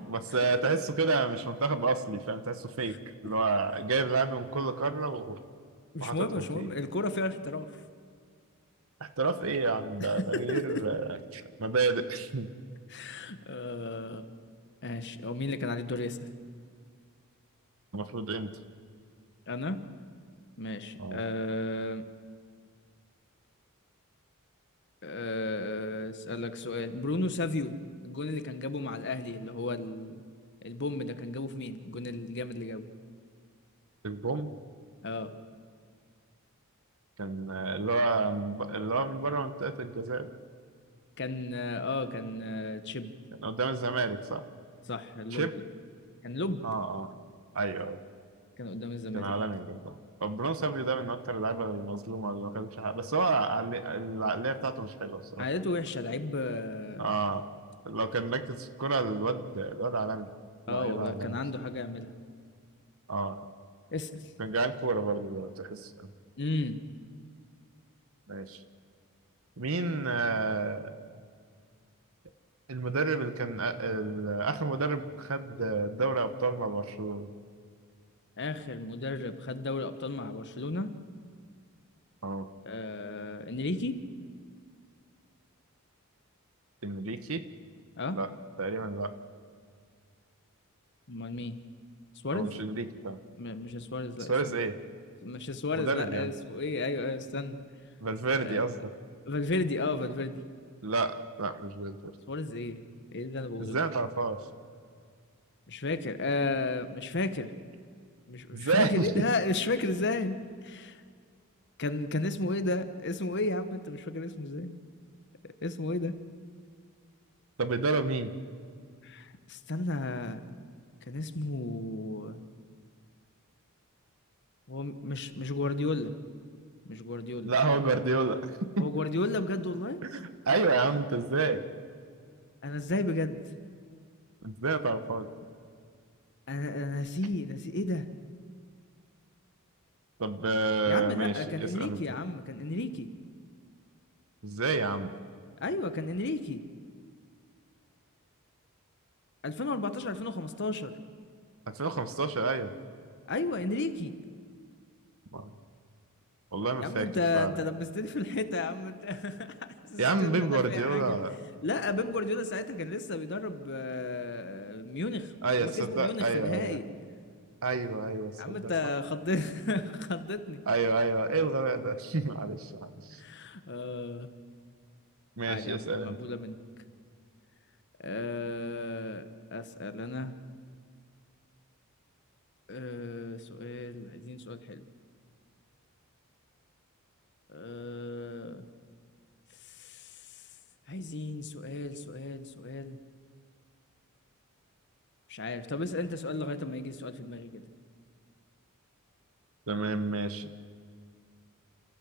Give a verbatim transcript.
بس تحسه كده مش منتخب اصلي، فاهم؟ تحسه فيك، اللي هو جايب لعيبه من كل قاره و... مش مهم مش مهم، الكوره فيها احتراف. احتراف ايه يا عم؟ ده تغيير مبادئ. آه، ماشي. او مين اللي كان عليه الدور يسأل؟ المفروض انت. انا ماشي. آه. آه، اسالك سؤال. برونو سافيو الجون اللي كان جابه مع الاهلي، اللي هو البوم ده، كان جابه في مين؟ الجون الجامد اللي جابه البوم اه كان اللي هو اللي هو من بره منطقه الجزاء. كان اه كان آه تشيب، كان قدام الزمالك صح؟ صح. تشيب كان لوب. اه اه ايوه كان قدام الزمالك، كان عالمي. برونو سافيو ده من اكتر اللعيبه المظلومه اللي ما كانتش حق. بس هو العقليه بتاعته مش حلوه الصراحه، عقليته وحشه. لعيب اه لو كان مركز في الكوره الواد الواد عالمي. اه كان عنده حاجه يعملها. اه اسال. كان جاي كوره برضه تحس. امم ماشي. مين آه المدرب اللي كان آه اخر مدرب خد دوري ابطال مع برشلونه؟ اخر مدرب خد دوري ابطال مع برشلونه اه آه، انريكي. انريكي اه لا تقريبا لا. امال مين؟ سواريز؟ مش انريكي لا. مش سواريز لا. سواريز ايه؟ مش سواريز لا. اسمه ايه؟ ايوه ايوه استنى. فالفيردي اصلا. فالفيردي اه فالفيردي. لا لا مش فالفيردي. سواريز ايه؟ ايه اللي انا بقوله؟ ازاي ما تعرفهاش؟ مش فاكر. آه مش فاكر مش مش فاكر لا مش فاكر ازاي. كان كان اسمه ايه ده؟ اسمه ايه يا عم؟ انت مش فاكر اسمه ازاي؟ اسمه ايه ده؟ طب بيدرب مين؟ استنى، كان اسمه هو مش مش جوارديولا. مش جوارديولا. لا هو جوارديولا. هو جوارديولا بجد والله؟ ايوه يا عم. انت ازاي؟ انا ازاي بجد؟ ازاي تعرفها؟ انا انا ناسيه ناسيه ايه ده؟ طب يا عم ماشي. كان انريكي يا عم، كان انريكي. ازاي يا عم؟ ايوه كان انريكي. ألفين وأربعتاشر ألفين وخمستاشر. ألفين وخمستاشر ايوه. ايوه انريكي. والله مش فاكر. انت انت لبستني في الحته يا عم. انت يا عم بيب جوارديولا. لا بيب جوارديولا ساعتها كان لسه بيدرب ميونخ. ايوه صدق. ايوه في النهائي. ايوه ايوه يا عم انت خضت خضتني. ايوه ايوه ايه الغباء ده؟ معلش معلش. اه ماشي. اسال. مقبوله منك. اسال انا. أه سؤال، عايزين سؤال حلو. أه عايزين سؤال سؤال سؤال مش عارف. طب اسأل انت سؤال لغاية ما يجي السؤال في دماغي كده. تمام ماشي.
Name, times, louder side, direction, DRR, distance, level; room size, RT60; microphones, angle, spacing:
voice 1, 0.1-3.0 3.2-5.4 6.0-6.7 9.0-12.5 17.9-18.5 21.0-21.2 34.0-34.5 37.2-40.3 43.4-44.4 45.3-45.5 46.6-47.1 47.5-48.0 49.1-55.4 57.0-57.4 57.8-60.3 60.7-61.4 63.1-63.4 64.4-66.1 68.3-68.6 69.6-70.9 72.7-77.3 82.2-82.5 86.8-87.4 88.1-88.3 88.6-89.1 92.3-93.2 94.3-94.8 95.8-96.3 98.0-98.9 100.8-102.1 103.6-104.4 108.5-109.2 117.6-118.3 127.4-128.9 130.1-131.6 134.4-135.3 140.2-141.4 141.7-142.0 144.4-145.1 151.8-152.7 155.3-155.5 156.5-157.1 157.3-157.6 160.0-161.3 165.4-166.8 167.6-168.7 170.7-173.2 175.4-176.2 199.7-200.6, right 3 dB, 70° right, 12 dB, 1.2 m, -30 dB
voice 2, 5.9-7.7 10.0-10.8 12.9-14.3 14.8-16.2 19.5-19.8 20.6-22.0 25.0-27.8 28.0-30.2 30.6-32.9 35.0-35.3 41.2-43.1 44.9-45.6 46.2-46.6 48.6-49.3 55.4-57.2 60.7-62.1 63.9-64.3 66.4-66.8 78.4-80.9 82.6-84.0 88.0-88.2 91.1-91.6 92.2-92.5 93.4-94.7 95.2-97.6 98.4-98.6 99.3-100.4 102.3-102.9 103.1-103.9 105.7-107.5 108.3-110.4 110.6-111.0 111.8-114.8 115.6-116.1 119.0-120.4 121.1-122.4 124.7-126.1 126.9-127.5 128.8-130.0 132.6-133.4 136.5-138.1 140.9-143.1 145.6-146.6 149.4-151.0 153.3-154.1 156.8-161.2 161.6-166.8 168.4-170.6 173.2-174.3 175.5-176.6 178.0-179.2 179.5-180.3 182.7-184.9 187.5-188.6 189.6-190.4 190.9-193.0 195.3-197.6, left 2 dB, 50° left, 11 dB, 1.2 m, -33 dB
28.5 x 14.5 x 7.8 m, 2.1 s
head